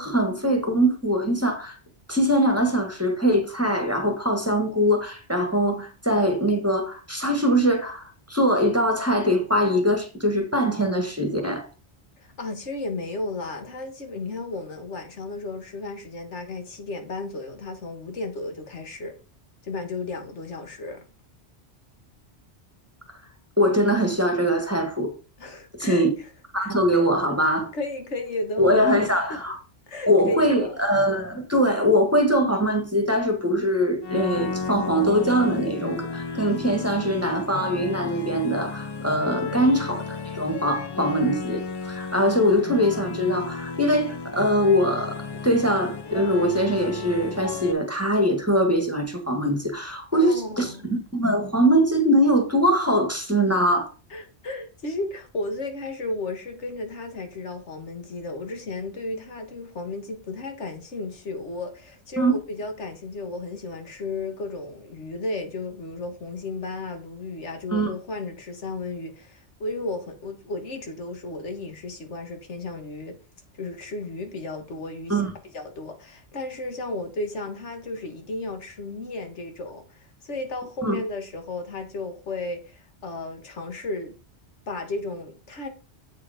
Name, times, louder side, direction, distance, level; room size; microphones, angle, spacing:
voice 1, 0.0-1.8 2.1-11.7 23.6-25.1 25.8-26.1 26.5-27.7 28.6-29.6 30.1-50.7 51.1-53.9 62.2-62.3 67.7-67.9 75.1-75.3 80.8-81.0, equal, 15° right, 1.6 m, -22 dB
voice 2, 12.2-19.2 19.6-21.0 25.4-26.1 26.6-26.7 27.5-29.4 29.9-30.8 39.4-39.8 50.1-50.9 54.1-73.2 73.5-75.2 75.5-84.1 84.7-85.7, left 2 dB, 80° left, 1.8 m, -34 dB
sound 1, 34.0-47.7, left 4 dB, 40° left, 0.4 m, -33 dB
8.2 x 4.8 x 5.0 m
omnidirectional pair, 1.2 m